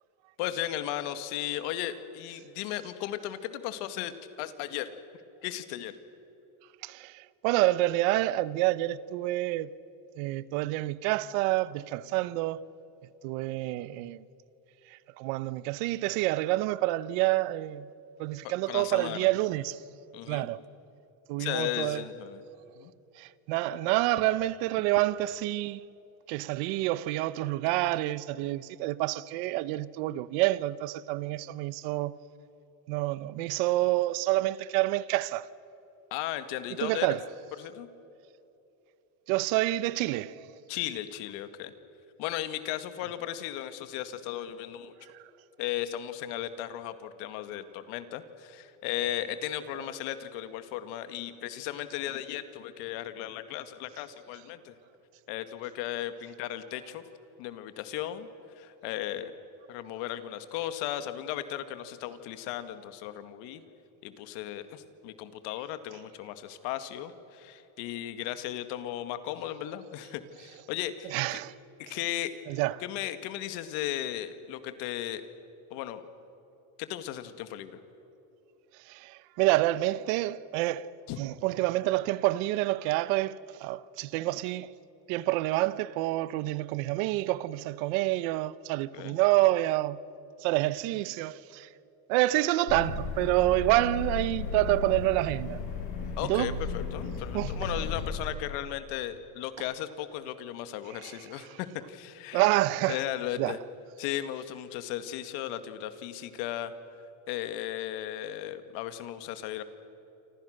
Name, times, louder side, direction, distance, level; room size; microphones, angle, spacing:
voice 1, 0.4-4.9 5.4-5.9 18.4-19.3 20.1-20.5 21.4-22.4 22.8-22.9 36.1-37.1 37.6-37.9 40.7-41.7 42.2-44.9 45.6-54.7 55.3-57.0 57.4-58.3 58.6-59.3 59.7-63.6 64.0-71.4 71.8-72.3 72.8-75.2 75.7-76.0 76.8-77.8 81.1-81.2 88.9-89.2 96.2-102.5 102.9-103.6 104.0-106.7 107.3-109.6, left 12 dB, 80° left, 2.1 m, -36 dB
voice 2, 6.8-9.7 10.2-12.6 13.2-14.2 14.9-17.9 18.2-19.8 20.3-20.6 21.3-22.0 23.2-25.8 26.3-32.1 32.9-35.5 36.8-37.2 39.3-40.4 71.1-71.5 72.5-72.8 78.9-80.9 81.2-84.7 85.1-90.0 90.4-91.7 92.1-95.6 96.3-96.6 97.3-97.5 100.9-101.1 101.5-101.6 102.3-103.0 103.4-103.6, right 17 dB, 85° right, 1.0 m, -28 dB
sound 1, 92.7-98.2, left 4 dB, 60° left, 7.7 m, -35 dB
28.5 x 26.0 x 6.6 m
cardioid pair, 120°, 40 cm